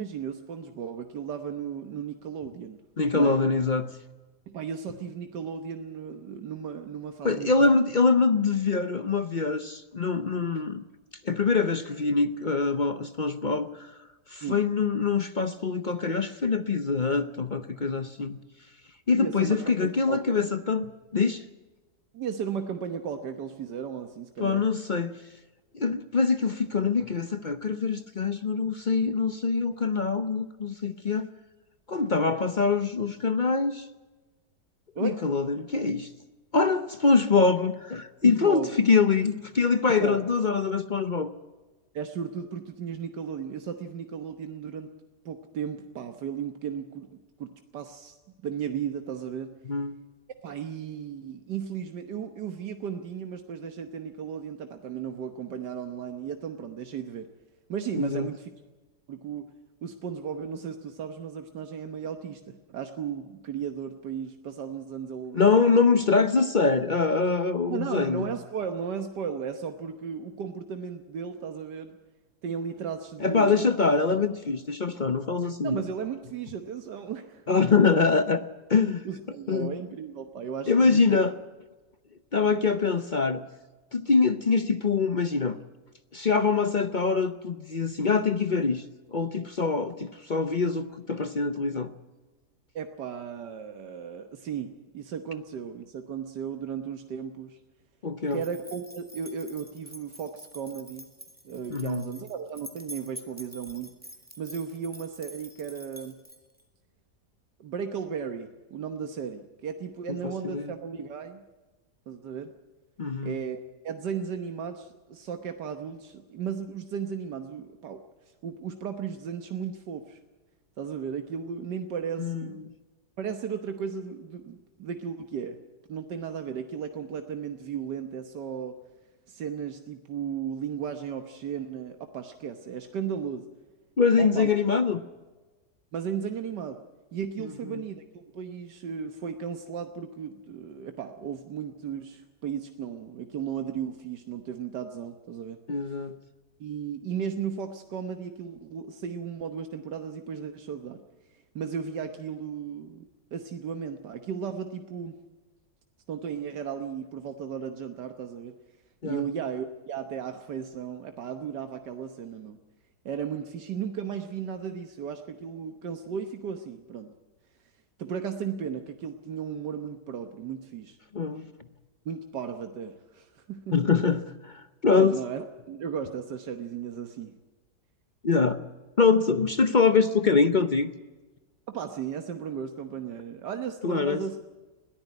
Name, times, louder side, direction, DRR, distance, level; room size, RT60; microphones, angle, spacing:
voice 1, 0.0-2.8 3.1-3.4 4.5-7.7 14.4-14.6 19.1-20.4 22.1-24.7 34.9-35.2 38.2-38.7 40.0-40.2 41.9-44.9 45.2-48.1 48.4-49.5 50.4-57.3 57.7-58.5 59.1-59.5 59.8-65.4 67.7-72.0 72.4-73.6 75.6-77.4 79.0-81.2 92.7-97.6 98.3-101.1 101.4-103.9 104.4-106.2 107.6-111.4 112.1-112.5 113.2-118.0 118.4-120.2 120.8-122.6 123.2-125.6 125.9-128.7 129.3-133.4 134.2-134.5 135.9-136.8 137.1-145.6 146.6-151.0 151.5-153.0 153.3-155.2 156.1-158.5 159.0-162.6 163.0-167.1 168.0-171.0 172.0-173.8 175.0-177.4 181.7-184.4, right 7 dB, 85° right, 6 dB, 1.7 m, -35 dB
voice 2, 3.0-3.9 7.2-10.8 11.2-13.9 14.3-18.4 19.1-21.4 24.4-25.2 25.7-31.3 31.9-33.9 35.0-36.1 36.5-41.3 49.7-49.9 58.0-58.3 65.3-68.3 73.2-75.8 77.5-78.4 78.7-79.0 79.5-79.8 80.7-81.3 82.3-83.4 83.9-85.6 86.1-88.8 89.1-91.9 98.0-98.4 101.7-102.1 110.1-110.7 113.0-113.4 122.2-122.5 134.0-135.0 137.7-137.8 145.7-146.2 159.0-159.2 171.1-171.5 173.7-175.2 178.2-178.6 179.0-180.9 183.8-184.2, left 4 dB, 40° left, 10 dB, 0.7 m, -24 dB
sound 1, 98.3-106.6, equal, 5° right, 2.4 m, -47 dB
21.0 x 14.0 x 9.2 m, 1.2 s
omnidirectional pair, 1.8 m